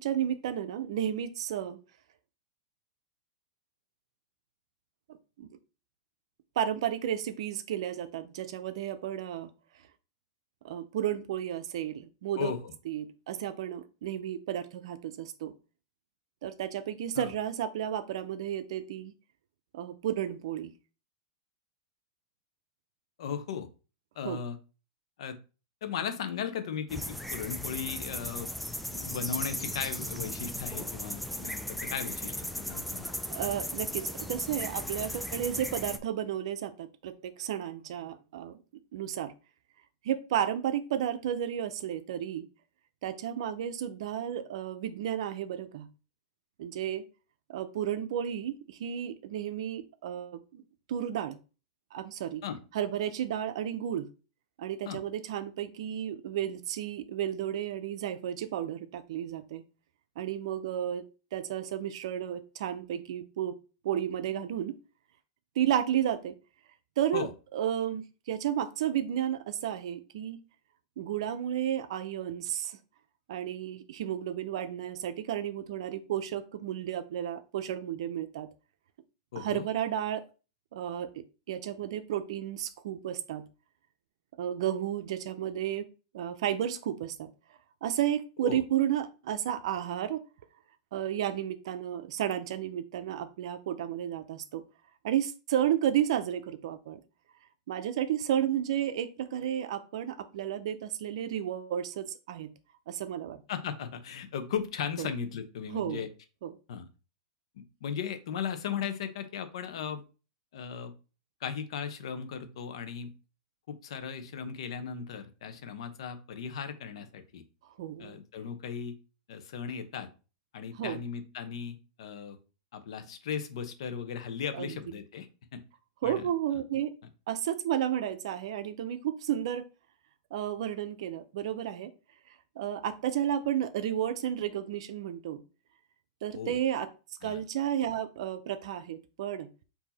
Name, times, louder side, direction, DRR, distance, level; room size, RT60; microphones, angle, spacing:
voice 1, 0.0-1.8 5.1-5.5 6.6-9.5 10.6-12.5 12.9-15.5 16.4-19.1 19.7-20.7 24.2-24.4 33.3-38.6 38.9-39.3 40.0-42.5 43.0-45.9 46.6-47.0 47.5-50.6 50.9-51.4 51.9-52.4 52.7-54.1 54.6-59.6 60.2-61.1 61.3-63.5 63.8-64.8 65.6-66.4 67.0-70.4 71.0-72.8 73.3-78.5 79.4-80.2 80.7-83.5 84.4-85.9 86.1-87.3 87.8-90.2 90.9-94.6 95.0-97.0 97.7-102.5 102.9-103.4 105.0-105.1 105.7-106.0 106.4-106.5 117.6-118.2 120.8-121.0 124.5-124.8 126.0-126.9 127.3-129.6 130.3-131.9 132.6-135.4 136.2-136.9 137.2-139.5, right 10 dB, 70° right, 11 dB, 0.6 m, -32 dB
voice 2, 12.4-12.7 17.1-17.3 23.2-23.7 24.2-24.6 25.2-25.4 25.8-28.5 28.9-33.1 52.4-52.6 54.8-55.0 67.1-67.3 79.3-79.7 88.4-88.6 103.5-106.1 106.7-106.9 107.6-110.0 110.5-110.9 111.4-113.1 113.7-117.4 118.0-119.0 119.3-120.1 120.5-122.4 122.7-125.3 125.5-125.6 126.0-126.2 136.3-136.6 137.2-137.4, left 7 dB, 75° left, 10 dB, 0.8 m, -37 dB
sound 1, 26.9-36.0, equal, ahead, 0.3 m, -36 dB
4.6 x 2.8 x 4.1 m, 0.33 s
supercardioid pair, 145°, 3 cm